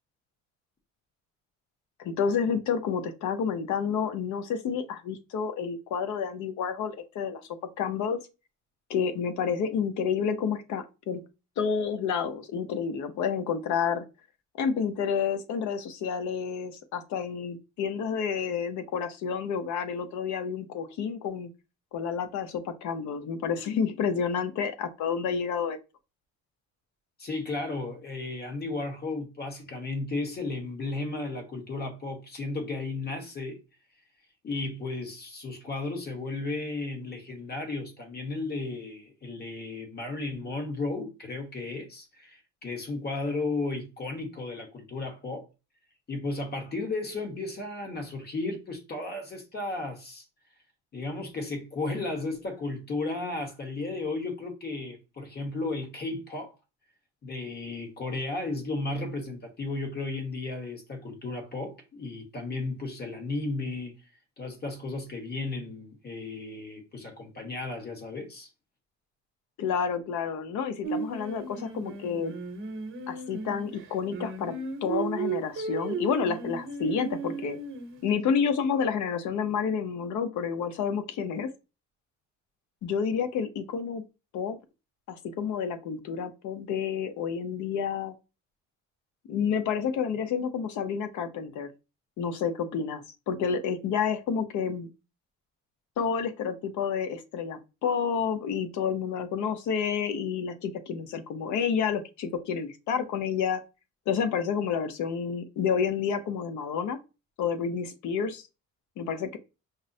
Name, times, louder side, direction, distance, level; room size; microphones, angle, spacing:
voice 1, 2.0-7.4 7.8-8.2 8.9-11.2 11.6-14.0 14.6-21.5 21.9-25.8 69.6-72.3 73.1-74.5 74.8-77.6 78.0-81.5 82.8-84.0 84.3-84.6 85.1-88.1 89.3-91.7 92.2-94.9 96.0-103.6 104.1-107.0 107.4-108.5 109.0-109.4, left 6 dB, 70° left, 0.7 m, -29 dB
voice 2, 27.2-33.6 34.4-45.5 46.1-50.2 50.9-56.5 57.2-63.9 64.4-68.5, left 3 dB, 30° left, 1.1 m, -34 dB
Singing, 70.8-78.1, right 5 dB, 40° right, 0.8 m, -35 dB
5.2 x 2.1 x 2.6 m
cardioid pair, 115°, 30 cm